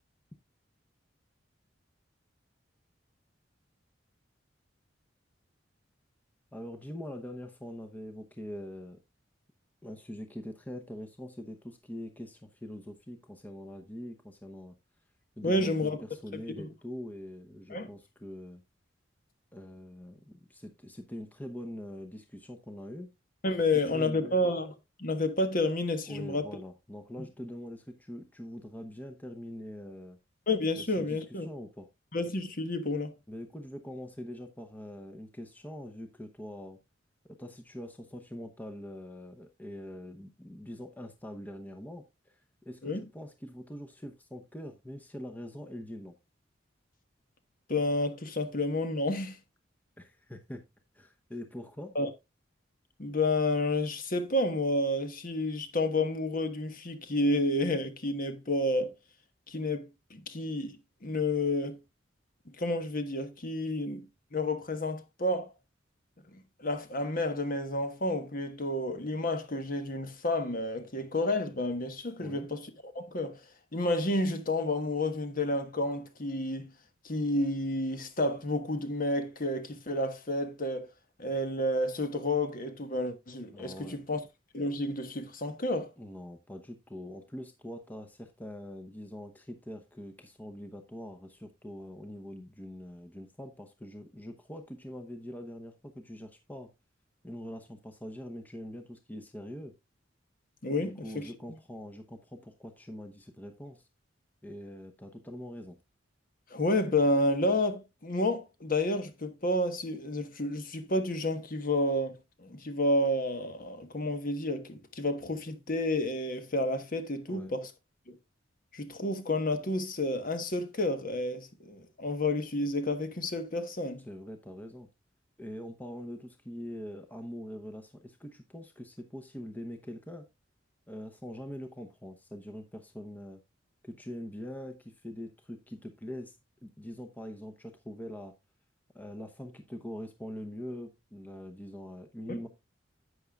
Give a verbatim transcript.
Alors dis-moi, la dernière fois, on avait évoqué euh, un sujet qui était très intéressant, c'était tout ce qui est question philosophique concernant la vie, concernant le Oui, je me développement rappelle très personnel bien. et tout, et je Ouais. pense que euh, c'était, c'était une très bonne euh, discussion qu'on a eue. Ouais, mais on n'avait Et pas, on n'avait pas terminé, si je me oui, rappelle. voilà. Donc là, je te demande, est-ce que tu, tu voudras bien terminer euh, Oui, bien euh, sûr, cette bien sûr. discussion ou pas? Vas-y, je suis libre là. Ben écoute, je vais commencer déjà par euh, une question, vu que toi, euh, ta situation sentimentale euh, est, euh, disons, instable dernièrement. Est-ce que tu Oui. penses qu'il faut toujours suivre son cœur, même si elle a raison, elle dit non? Ben, tout simplement, non. Et pourquoi? Ah, Ben, je sais pas, moi, si je tombe amoureux d'une fille qui est, qui n'est pas, qui n'est, qui ne, comment je vais dire, qui ne représente pas la, la mère de mes enfants, ou plutôt l'image que j'ai d'une femme euh, qui est correcte, ben, bien sûr que je vais Oui. pas suivre mon cœur. Imagine, je tombe amoureux d'une délinquante qui, qui se tape beaucoup de mecs, euh, qui fait la fête, euh, elle euh, se drogue et tout. Ben, je- Ah est-ce que ouais. tu penses que c'est logique de suivre son cœur? Non, pas du tout. En plus, toi, tu as certains, disons, critères que, qui sont obligatoires, surtout euh, au niveau d'une euh, d'une femme, parce que je, je crois que tu m'avais dit la dernière fois que tu cherches pas une relation passagère, mais tu aimes bien tout ce qui est sérieux. Du Oui, coup, je effectivement. comprends, je comprends pourquoi tu m'as dit cette réponse, et tu as totalement raison. Ouais, ben là, moi, d'ailleurs, je peux pas, si- je, je suis pas du genre qui va, qui va, comment on veut dire, qui, qui va profiter et faire la fête et tout, Ouais. parce que je trouve qu'on a tous euh, un seul cœur et euh, on va l'utiliser qu'avec une seule personne. C'est vrai, tu as raison. Et en parlant de tout ce qui est euh, amour et relation, est-ce que tu penses que c'est possible d'aimer quelqu'un euh, sans jamais le comprendre? C'est-à-dire une personne euh, que tu aimes bien, qui fait des trucs qui te plaisent. Disons par exemple, tu as trouvé la, euh, la femme qui te correspond le mieux, la- disons euh, une Oui. image.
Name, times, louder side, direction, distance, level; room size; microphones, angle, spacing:
voice 1, 6.5-9.0 9.8-14.8 15.4-18.6 19.5-23.1 23.9-24.4 26.1-30.2 30.8-31.9 33.3-36.8 37.3-46.1 50.0-50.7 50.9-51.9 72.2-72.5 83.5-84.0 86.0-96.7 97.2-99.7 100.8-103.8 104.4-105.8 117.3-117.5 124.1-124.9 125.4-130.3 130.9-133.4 133.8-136.3 136.6-138.3 138.9-142.5, equal, 10° left, 0.9 m, -43 dB
voice 2, 15.4-16.0 16.3-16.7 17.7-17.9 23.4-24.7 25.0-26.5 30.5-31.5 32.1-33.2 42.8-43.1 47.7-49.4 51.9-52.1 53.0-58.9 59.5-60.8 61.0-61.8 62.5-64.1 64.3-65.5 66.3-73.4 73.7-76.7 77.0-80.9 81.2-84.2 84.5-85.9 100.6-101.3 106.5-117.7 118.1-118.2 118.7-124.0 142.3-142.4, left 1 dB, 50° left, 1.3 m, -30 dB
11.0 x 8.2 x 2.4 m
head